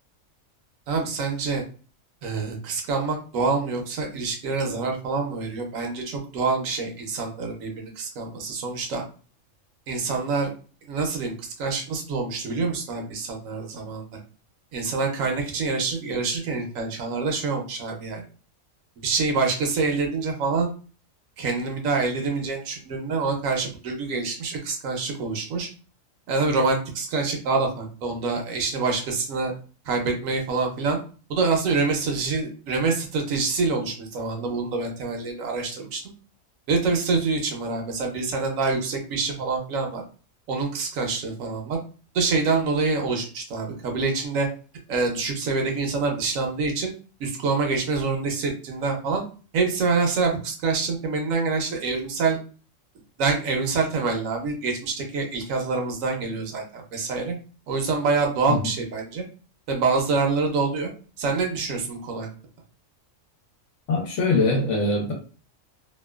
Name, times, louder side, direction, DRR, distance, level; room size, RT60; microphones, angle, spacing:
voice 1, 0.9-1.6 2.2-9.0 9.9-10.5 10.9-14.1 14.7-18.2 19.0-20.7 21.4-25.7 26.3-29.5 29.9-31.0 31.3-36.1 36.7-40.0 40.5-41.8 42.1-44.5 44.9-46.9 47.2-49.2 49.5-52.4 53.2-57.4 57.7-59.2 59.7-60.9 61.2-62.3, right 4 dB, 85° right, 2 dB, 1.1 m, -26 dB
voice 2, 63.9-65.1, left 3 dB, 70° left, 0 dB, 1.0 m, -22 dB
2.8 x 2.1 x 2.2 m, 0.38 s
omnidirectional pair, 1.4 m